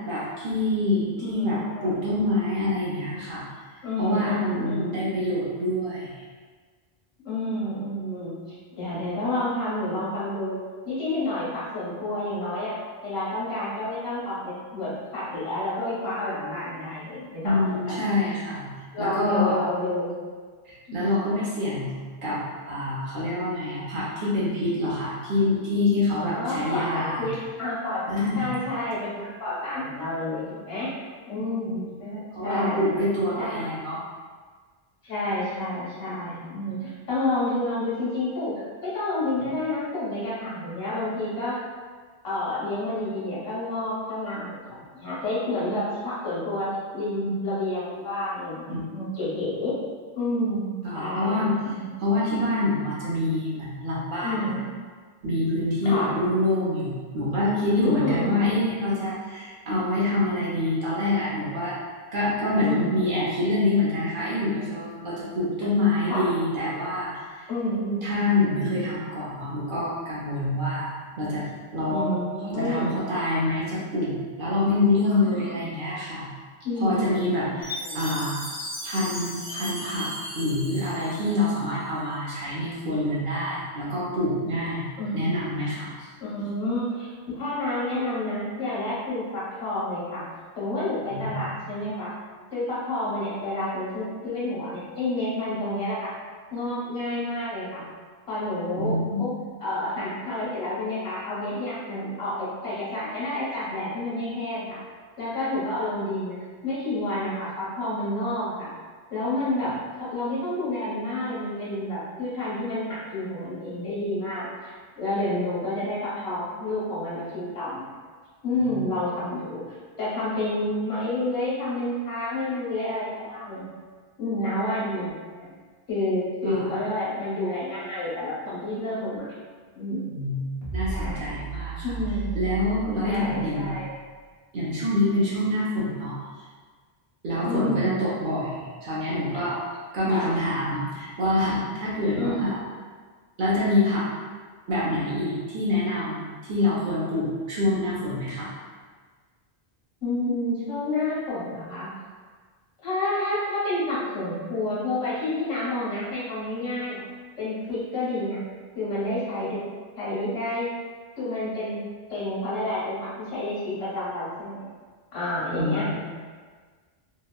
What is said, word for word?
แบบที่ ที่แบบปลูกต้นไม้ อะไรอย่างเงี้ยค่ะ อืเพราะว่ามัน ม ๆ ๆ ได้ประโยชน์ด้วย อืม ๆ เดี๋ยว เดี๋ยวต้องลองทำ หรือลองฟังดูนิด ๆ หน่อย ๆ ผักสวนครัว อย่างน้อยอะเวลาต้องการก็ไม่ต้องเอาไปเหมือนผักเหลือ เราก็ไปควักเอาหลังบ้านได้ ไป ไปทอืม ำกับ ใช่ค่ะ แลล้วก็ องดู ลองดู แล้วเราก็ไม่เสี่ยงกับ อ่า เขาเรียกว่าไงอะ ผักที่เป็นพิษเหรอคะ? ที่ ที่ ที่เขาแบอ๋อ บใช้ยปลอดา สารพิษ อา ปลอด เอใอ ช่ ๆ เป็นผักปลอดสารของเราเลยถูกไหม? อืม ก็ เพราใะชว่าเราปลูกด้วยตัว่ เราใช่ เองเนาะ ใช่ ๆ ๆ อืม ต้องลองดู ลองดู จริง ๆ ปลูก ไม่ต้องลงดินก็ได้นะ ปลูกในกระถาง อย่างเงี้ย บางทีก็ เอ่อ เลี้ยงมันดี ๆ อะ ก็งอก ก็งามเหมือนกัน เงี้ย ได้เหมือนกับผักสวนครัวริมระเบียงบ้าน อะไรอย่างเงี้ย อืม เก๋ ๆ อืม อ๋อ ใช่ เพราะว่า เพราะว่าที่บ้านหนูอะจะมีเหมือนหลังบ้าอืม นน่ะ มีพื้นที่ค่แบบะ โล่ง ๆ อยู่ หนูก็คิดออยูื่เหมือนกันว่า เอ๊ม ะ เราจะเอาไว้ทำอะไรดี? ตอนแรกอะหนูก็ ก็ ก็เหมือนอืม มีแอบคิดเรื่องนี้เหมือนกันนะคะ เอ๊ะ หรือเราจะ เราจะปลูกต้นไม้ค่ดี? ะ แต่ว่าอืม ถ้าหนูไม่เคยทำมาก่อนเนาะ หนูก็กังวลว่า เราจะ เรา อืเขาจะทำเขม าตายไหม? จะปลูกแล้วเราไม่รู้เรื่องเลย อะไรอย่างเงี้ยค่ะ อืพอจะมีแบบ ม อ่า พันธุ์ พันธุ์ผัก หรืออะไรที่เราสามารถเอามาใช้ในครัวเรือนได้ แล้วก็ปลูกง่าย อืม แนะนำไหมคะ? อืม ถ้าน้าแนะนำนะ อย่างแรกคือฟักทองเลยค่ะ สมมุติว่าหนูไปตลาด ใช่ไหมคะ ซื้อฟักทองมาเนี่ย เวลาซื้อ ซื้อ ซื้อเป็นหัวเนี่ย ไอ้เม็ดมันตรงเนี้ยแหละค่ะ งอกง่ายมากเลยค่ะ พอหนูอืคลุก ม เอ่อ หั่นฟักทองไว้เสร็จแล้ว ใช่ไหมคะ เอาเม็ดเนี่ยมันออกไปใส่กระจาดก็ได้ ตากแดดให้มันแห้ง ๆ ค่ะ แล้วก็หนูก็เอาลงดินน่ะ ไม่กี่วันน่ะค่ะ ฟักทองมันงอกอะค่ะ แล้วมันแบบ ท เราไม่ต้องดูแลมันมากเลย มันเป็นแบบพืชพันธุ์ที่มันหากินของมันเองได้ดีมาก แล้วเดี๋ยวหนูก็จะได้ฟักทองลูกของมันมากินต่อ อืม ลองทำดู จะทำเป็นไม้เลื้อย ทำเป็นช้างให้มันเลื้อยอะไรก็ได้นะ อืม น้าว่าดีเหมือนกันนะ คือ คคื่อเขาเรียกะ ว่าอะไร มันดูแลง่ายสำหรับคนที่เริ่มมือใหม่ อืม อืม น่าใชส่ นใจมากค่ะ อืม แล้ว แล้ใวอย่าง อย่ชา่ ง ๆ อย่างช่วงนี้เป็นช่วงหน้าฝนเนาะ แล้วฝนก็อืม จะตกบ่อย คราวเนี้ยหนูก็ ก็คม่ีะ คำถามว่า ถ้าเกิดว่า อืม แล้วจะมีผักแบบไหนอีกที่แนะนำ ที่เราควรปลูกช่วงหน้าฝนไหมคะ? อืม ช่วงหน้าฝนเหรอคะ? ถ้า ถ้า ถ้าเป็นผักสวนครัวทั่วไป ที่ ที่น้ามองนะ ให้เอาง่าย ๆ เป็นพริกก็ดีนะ คือมันได้ใช้ทุก ใช้ได้ คือมันเป็น เป็น เขาเรียกอะไร เป็นผักที่ใช้ในชีวิตประจำวัน ใช่ไหม อ่า อย่างเงี้ย อืม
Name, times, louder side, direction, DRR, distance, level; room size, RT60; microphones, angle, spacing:
voice 1, 0.1-3.4 4.0-6.1 17.4-18.7 19.0-19.6 20.6-22.0 22.2-22.4 22.7-27.3 28.1-28.5 31.7-31.9 32.3-34.0 48.7-48.8 50.8-51.5 52.0-54.5 55.2-61.8 62.1-67.5 68.0-72.1 72.5-76.3 76.8-78.4 78.8-80.1 80.3-86.1 91.1-91.6 98.8-99.2 118.6-118.8 126.4-126.7 130.1-132.0 132.3-133.7 134.5-136.1 137.2-139.6 139.9-142.6 143.4-144.1 144.7-148.5 165.5-165.9, left 2 dB, 60° right, -8 dB, 0.8 m, -26 dB
voice 2, 1.2-2.0 3.8-5.1 7.2-8.4 8.8-10.6 10.8-12.7 13.0-18.0 18.9-20.2 20.9-21.2 26.3-28.0 28.3-30.9 31.3-32.8 33.4-33.7 35.0-41.6 42.2-49.8 50.1-51.8 54.2-54.7 55.8-56.1 57.8-58.4 62.6-62.9 66.1-66.3 67.5-68.3 71.9-73.0 75.1-75.5 76.6-77.4 77.8-78.0 85.0-85.3 86.2-90.2 90.6-92.1 92.5-96.1 96.5-97.9 98.3-99.3 99.6-104.8 105.2-106.4 106.6-108.7 109.1-117.9 118.4-119.6 120.0-123.7 124.2-125.1 125.4-125.5 125.9-129.2 129.7-130.0 130.9-131.4 131.8-132.4 133.0-133.9 137.4-138.0 140.1-140.3 142.2-142.6 150.0-151.9 152.8-157.0 157.4-158.4 158.7-159.6 160.0-160.7 161.2-161.8 162.1-164.7 165.1-165.9, left 1 dB, 80° left, -9 dB, 1.2 m, -29 dB
Chime, 77.6-81.9, equal, 15° right, 0.7 m, -36 dB
sound 1, 130.6-134.0, right 3 dB, 35° left, 0.7 m, -34 dB
2.9 x 2.2 x 2.2 m, 1.5 s
omnidirectional pair, 1.0 m